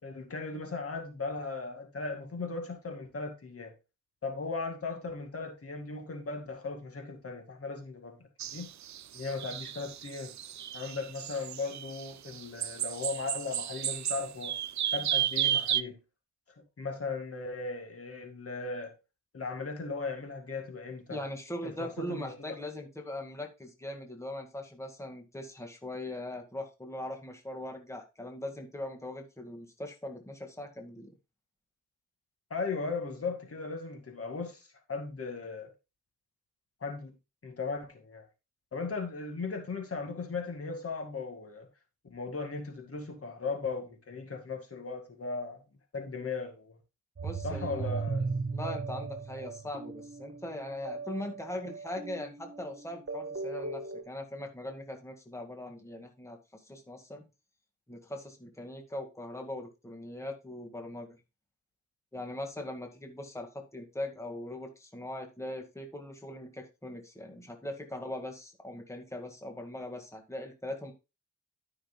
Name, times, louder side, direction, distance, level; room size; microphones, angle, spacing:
voice 1, 0.0-3.7 4.2-8.2 8.5-8.7 9.1-10.3 10.7-14.5 14.9-16.0 16.8-18.9 19.3-21.2 21.8-22.5 32.5-35.7 36.8-37.1 37.4-38.2 38.7-41.7 42.1-45.6 45.9-46.8 47.4-48.3, left 4 dB, 50° left, 2.2 m, -37 dB
sound 1, 8.4-15.8, right 10 dB, 65° right, 0.5 m, -33 dB
voice 2, 21.1-31.1 47.2-48.0 48.5-57.2 57.9-61.2 62.1-70.9, left 1 dB, 10° left, 1.9 m, -40 dB
sound 2, 47.2-54.0, right 4 dB, 40° right, 2.5 m, -37 dB
13.0 x 6.3 x 2.3 m
cardioid pair, 80°, 30 cm